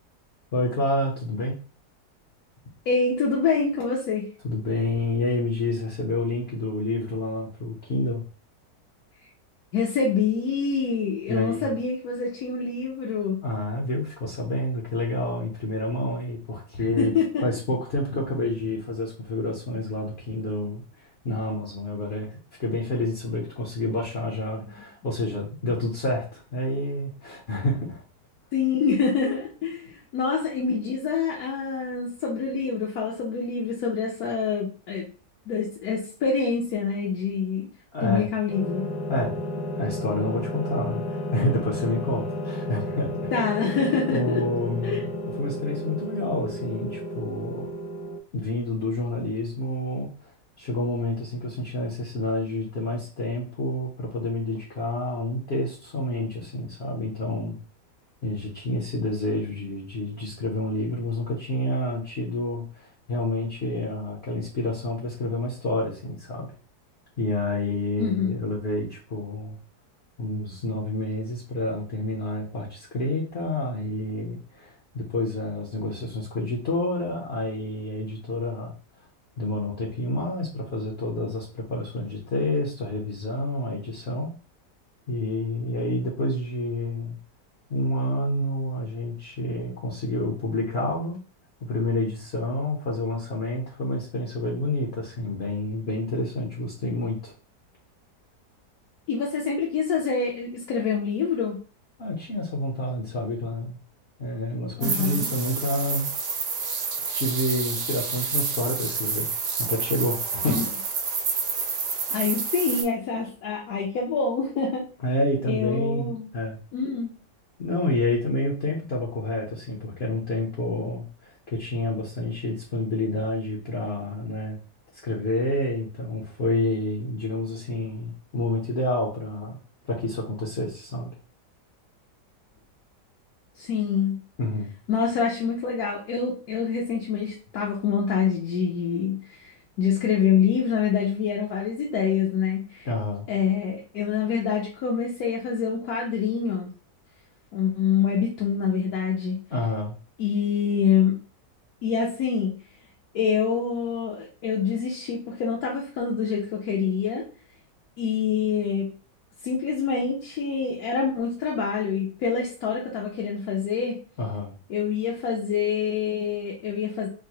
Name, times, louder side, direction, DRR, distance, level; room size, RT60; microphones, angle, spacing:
voice 1, 0.5-1.6 4.4-8.2 11.3-11.7 13.4-17.1 17.4-20.8 21.2-28.0 37.9-38.3 39.1-39.3 39.8-43.3 44.1-45.1 45.4-47.7 48.3-50.1 50.6-57.6 58.2-66.5 67.2-69.6 70.2-78.7 79.4-84.3 85.1-87.2 87.7-91.2 91.6-97.3 102.0-103.8 104.2-106.1 107.1-109.3 109.7-110.5 115.0-116.6 117.6-121.0 121.5-124.6 125.0-129.6 129.9-131.1 134.4-134.7 142.8-143.3 149.5-149.9 164.2-164.5, left 2 dB, 50° left, -3 dB, 0.7 m, -28 dB
voice 2, 2.9-4.3 9.7-13.4 17.0-17.4 24.6-24.7 28.5-35.1 35.5-37.7 38.0-38.8 43.3-44.4 44.8-45.0 68.0-68.3 99.1-101.6 104.8-105.3 110.5-110.7 112.1-114.9 115.4-116.3 116.7-117.1 133.6-134.2 134.9-139.5 139.8-142.9 143.3-146.7 147.5-149.4 150.2-151.2 151.8-152.5 153.1-157.2 158.0-158.9 159.4-164.0 164.7-167.1, left 6 dB, 70° left, -2 dB, 1.1 m, -26 dB
sound 1, 38.5-48.2, left 1 dB, 90° left, 1.4 m, -32 dB
sound 2, 104.8-112.8, right 5 dB, 60° right, 0.8 m, -29 dB
4.6 x 2.0 x 2.8 m, 0.38 s
omnidirectional pair, 1.8 m